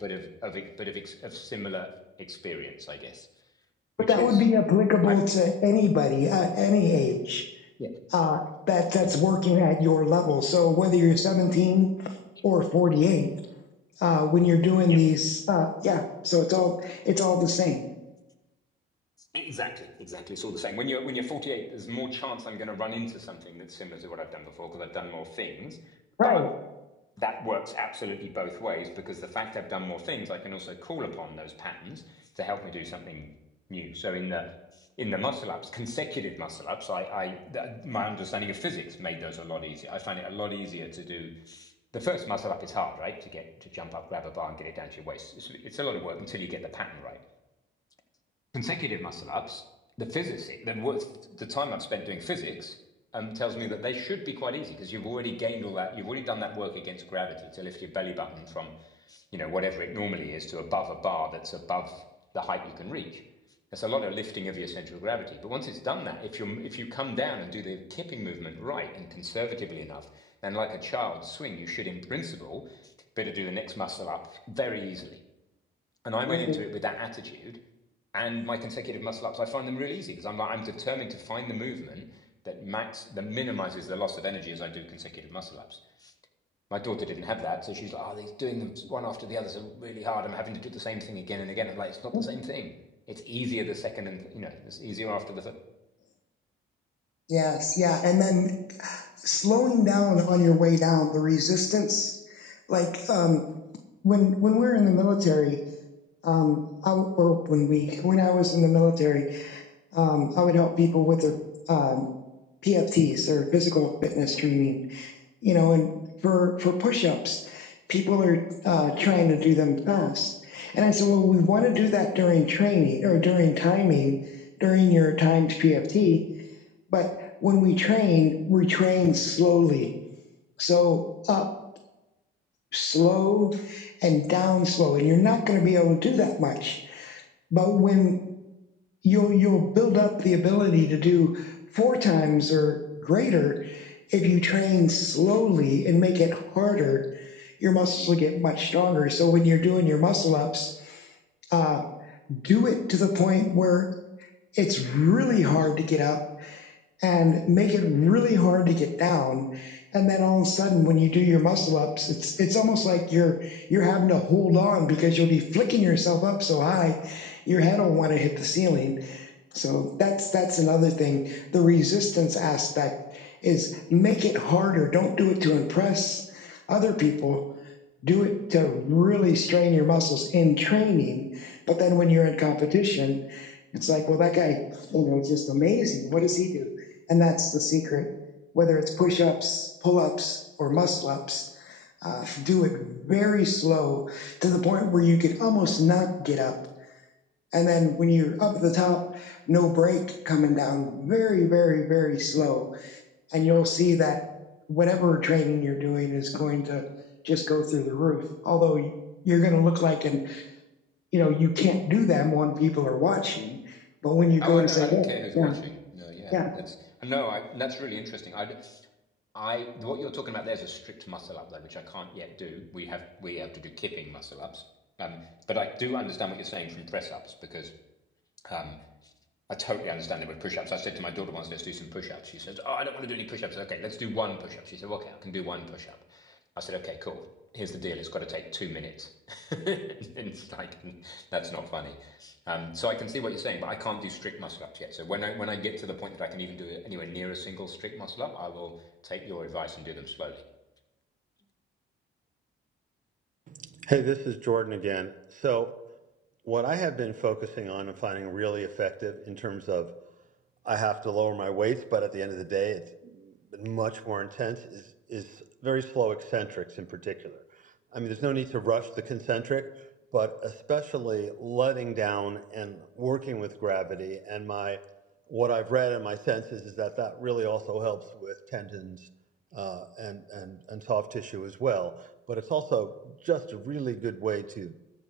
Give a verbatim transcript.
but of of but of, of similar experience, I guess. But that is, would be applicable I'm, to anybody at any age yeah. uh, that that's working at your level. So whether you're seventeen or forty-eight, uh, when you're doing yeah. these, uh, yeah. So it's all it's all the same. Exactly, exactly. It's all the same. When you're when you're forty-eight, there's more chance I'm going to run into something that's similar to what I've done before because I've done more things. Right. But that works absolutely both ways because the fact I've done more things, I can also call upon those patterns to help me do something new. So in the in the muscle ups, consecutive muscle ups, I, I my understanding of physics made those a lot easier. I find it a lot easier to do. The first muscle up is hard, right? To get to jump up, grab a bar, and get it down to your waist. It's, it's a lot of work until you get the pattern right. Consecutive muscle ups, the physics, the, the time I've spent doing physics um, tells me that they should be quite easy because you've already gained all that, you've already done that work against gravity to lift your belly button from, you know, whatever it normally is to above a bar that's above the height you can reach. That's a lot of lifting of your central gravity. But once it's done that, if you if you come down and do the kipping movement right and conservatively enough, then like a child swing, you should in principle be able to do the next muscle up very easily. And I went into it with that attitude. And my consecutive muscle ups, I find them really easy because I'm I'm determined to find the movement that max that minimizes the loss of energy as I do consecutive muscle ups. My daughter didn't have that, so she's like, "Oh, they're doing them one after the other, so really hard. I'm having to do the same thing again and again." I'm like, "It's not the same thing. It's easier the second, and you know, it's easier after the third." Yes, yeah, and then slowing down on your way down, the resistance, like um, when when we're in the military. Um, I, or when we, when I was in the military, um, I would help people with their um, P F Ts or physical fitness training, you know, and for, for push-ups, people are uh, trying to do them fast. And I said, well, we want to do that during training or during timing, during your timed P F T. But when we train, we train slowly. So up, slow, and down slow, and you're not going to be able to do that much. But when you'll you'll build up the ability to do four times or greater, if you train slowly and make it harder, your muscles will get much stronger. So when you're doing your muscle ups, uh, do it to the point where it's really hard to get up, and make it really hard to get down. And then all of a sudden, when you do your muscle ups, it's it's almost like you're you're having to hold on because you'll be flicking yourself up so high, your head will want to hit the ceiling. So that's that's another thing. The resistance aspect is make it harder. Don't do it to impress other people. Do it to really strain your muscles in training. But then when you're in competition, it's like, well, that guy, you know, is just amazing. What does he do? And that's the secret. Whether it's push-ups, pull-ups, or muscle-ups, uh, do it very slow to the point where you can almost not get up. And then when you're up at the top, no break, coming down very, very, very slow. And you'll see that whatever training you're doing is going to just go through the roof. Although you're going to look like, an, you know, you can't do them when people are watching. But when you go oh, and say, oh, yeah, watching. No, yeah, yeah. That's, no, I, that's really interesting. I, I, what you're talking about there is a strict muscle up, though, which I can't yet do. We have we have to do kipping muscle ups. Um, but I do understand what you're saying from press ups because um, I totally understand it with push ups. I said to my daughter once, let's do some push ups. She says, oh, I don't want to do any push ups. Okay, let's do one push up. She said, okay, I can do one push up. I said, okay, cool. Here's the deal. It's got to take two minutes. It's like, that's not funny. Um, so I can see what you're saying, but I can't do strict muscle ups yet. So when I when I get to the point that I can even do it anywhere near a single strict muscle up, I will take your advice and do them slowly. Hey, this is Jordan again. So what I have been focusing on and finding really effective in terms of I have to lower my weights, but at the end of the day, it's been much more intense, is, is very slow eccentrics in particular. I mean, there's no need to rush the concentric, but especially letting down and working with gravity. And my what I've read and my sense is, is that that really also helps with tendons uh, and, and, and soft tissue as well. But it's also just a really good way to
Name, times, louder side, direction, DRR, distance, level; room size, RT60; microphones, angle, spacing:
voice 1, 0.0-1.9 2.2-3.3 4.1-4.4 5.1-5.2 7.8-7.9 9.0-9.1 12.3-12.4 14.9-15.0 19.3-26.0 26.2-26.4 27.2-33.3 33.7-47.2 48.5-49.6 50.0-52.8 53.1-62.0 62.3-63.2 63.7-75.2 76.0-77.6 78.1-86.1 86.7-92.7 93.1-95.5 214.4-216.7 217.0-218.9 219.3-224.6 225.0-227.7 228.4-228.7 229.5-237.2 237.5-250.4, left 2 dB, 20° left, 5 dB, 1.6 m, -35 dB
voice 2, 4.1-7.4 8.1-8.4 8.7-12.2 12.4-13.3 14.0-17.8 26.2-26.5 76.3-76.6 92.1-92.2 97.3-103.4 104.0-105.6 106.2-109.6 109.9-111.3 111.7-112.0 112.6-115.9 116.2-126.5 126.9-129.9 130.6-131.4 132.7-137.2 137.5-138.1 139.0-142.8 143.0-151.1 151.5-153.9 154.2-156.7 157.0-177.7 178.0-188.1 188.5-196.5 197.5-203.0 203.3-204.2 204.7-206.8 207.2-208.9 209.2-210.5 211.1-215.1 215.3-215.5 216.3-216.5, left 6 dB, 60° left, 4 dB, 1.2 m, -23 dB
voice 3, 253.5-255.7 256.5-259.9 260.6-262.8 263.1-267.4 267.9-269.6 270.1-274.8 275.3-279.1 279.5-284.8, right 7 dB, 40° right, 15 dB, 0.5 m, -30 dB
13.0 x 5.1 x 8.0 m, 0.98 s
cardioid pair, 90°, 20 cm